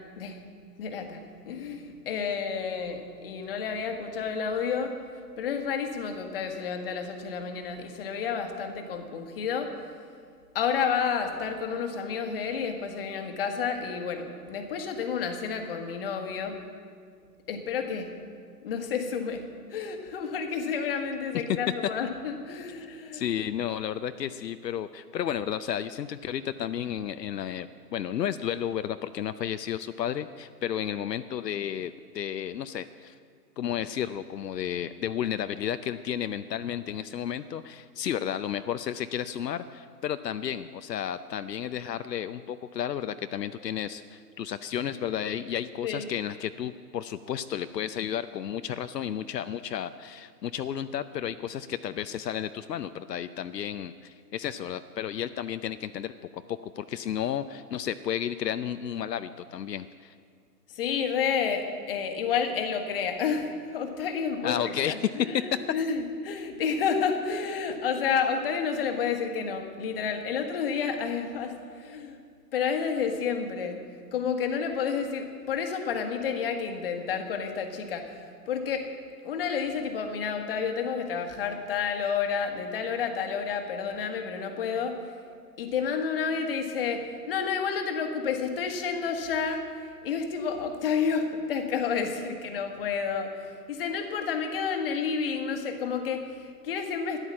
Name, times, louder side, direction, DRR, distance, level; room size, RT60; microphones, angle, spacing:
voice 1, 0.8-1.2 1.5-4.9 5.4-9.7 10.5-16.6 17.5-18.1 18.6-19.4 19.7-23.3 45.8-46.1 60.7-72.2 72.5-73.8 74.1-78.8 79.2-84.9 85.6-97.2, left 6 dB, 35° left, 5 dB, 1.4 m, -30 dB
voice 2, 23.1-33.1 33.6-60.1 64.4-65.5, left 9 dB, 75° left, 11 dB, 0.7 m, -32 dB
13.0 x 10.5 x 7.4 m, 2.1 s
hypercardioid pair, 155°, 49 cm